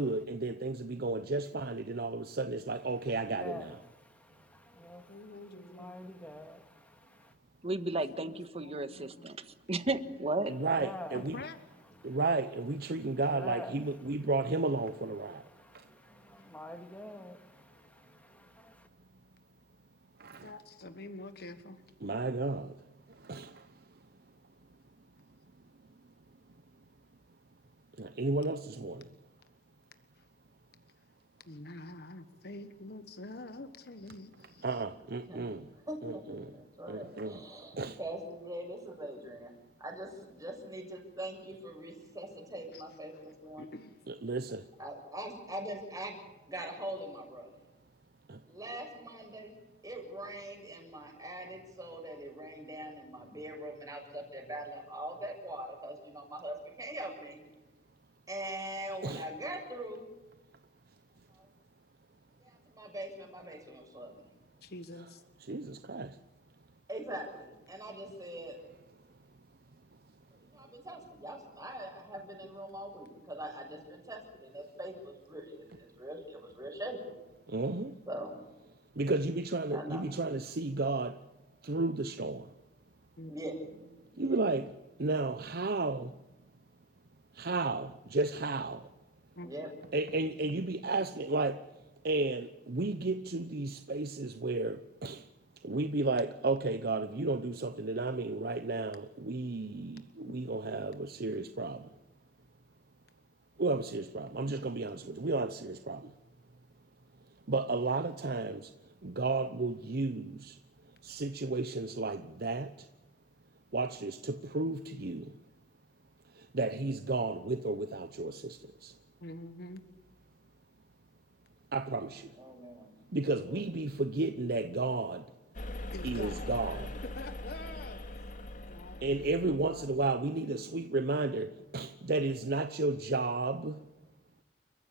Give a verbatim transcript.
good, and then things will be going just fine, and then all of a sudden it's like, okay, I got yeah. it now. We'd be like, thank you for your assistance. What? Right, yeah. and we, right, and we treating God yeah. like he, we brought him along for the ride. Mighty God. So be more careful. My God. Now, anyone else this morning? My faith looks up to me. Uh-uh. Mm-mm. Mm-mm. Mm-mm. Pastor Jay, this is Adrian. I just just need to thank you for resuscitating my faith this morning. Listen. I, I, I just I got a hold of my brother. Last Monday, it rained in my attic so that it rained down in my bedroom, and I was up there battling all that water because, you know, my husband can't help me. And when I got through, down to my basement, my basement was flooding. Jesus. Jesus Christ. Exactly. And I just said, I've been tested. Y'all, I have been in the room all week because I, I just been tested, and that faith was really, it's really, it was real shaky. Mm-hmm. So. Because you be trying to, you be trying to see God through the storm. Yeah. You be like, now how, how, just how? Yeah. And, and and you be asking like, and we get to these spaces where we be like, okay, God, if you don't do something, then I mean, right now we we gonna have a serious problem. We'll have a serious problem. I'm just gonna be honest with you. We don't have a serious problem. But a lot of times, God will use situations like that, watch this, to prove to you that he's gone with or without your assistance. Mm-hmm. I promise you. Because we be forgetting that God is God. And every once in a while, we need a sweet reminder that it's not your job,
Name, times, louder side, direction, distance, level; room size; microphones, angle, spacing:
voice 1, 0.0-3.8 10.5-11.4 12.0-15.4 20.2-20.5 22.0-22.7 23.2-23.5 28.0-29.0 34.6-35.7 36.0-36.4 36.9-37.3 37.7-38.0 44.1-44.6 48.3-48.4 59.0-59.2 65.5-66.2 77.5-77.9 79.0-81.2 81.6-82.5 84.2-84.7 85.0-86.1 87.4-88.9 89.9-91.6 92.0-95.2 95.6-101.9 103.6-106.1 107.5-108.7 109.0-110.6 111.0-112.7 113.7-115.3 116.5-118.9 121.7-122.3 123.1-125.2 126.0-126.9 129.0-133.8, right 3 dB, 60° right, 0.9 m, -33 dB
voice 2, 3.3-5.0 5.5-7.3 10.7-11.2 12.0-12.2 13.3-14.1 15.2-18.9, left 1 dB, 10° left, 2.4 m, -47 dB
voice 3, 5.1-5.9 8.2-9.3 11.1-11.6 16.4-16.5 20.4-21.8 30.1-30.3 31.4-34.8 42.7-43.2 43.6-44.0 64.6-65.2 83.2-83.3 89.4-89.5 119.2-119.8 125.9-126.4 127.0-128.3 128.7-130.1 130.4-130.7, left 2 dB, 65° left, 1.4 m, -47 dB
voice 4, 7.6-9.4 9.7-10.5, right 2 dB, 35° right, 1.5 m, -33 dB
voice 5, 35.9-36.2 36.8-43.7 44.8-46.2 46.5-47.5 48.4-57.4 58.3-60.1 61.3-61.5 62.4-64.3 66.9-68.6 70.3-77.0 78.1-78.4 79.7-80.3 83.3-83.6 84.1-84.4 89.4-89.7 122.4-122.9 123.4-123.6, right 1 dB, 20° right, 6.9 m, -42 dB
sound 1, 125.5-130.1, left 1 dB, 50° left, 2.2 m, -42 dB
30.0 x 15.0 x 8.6 m
head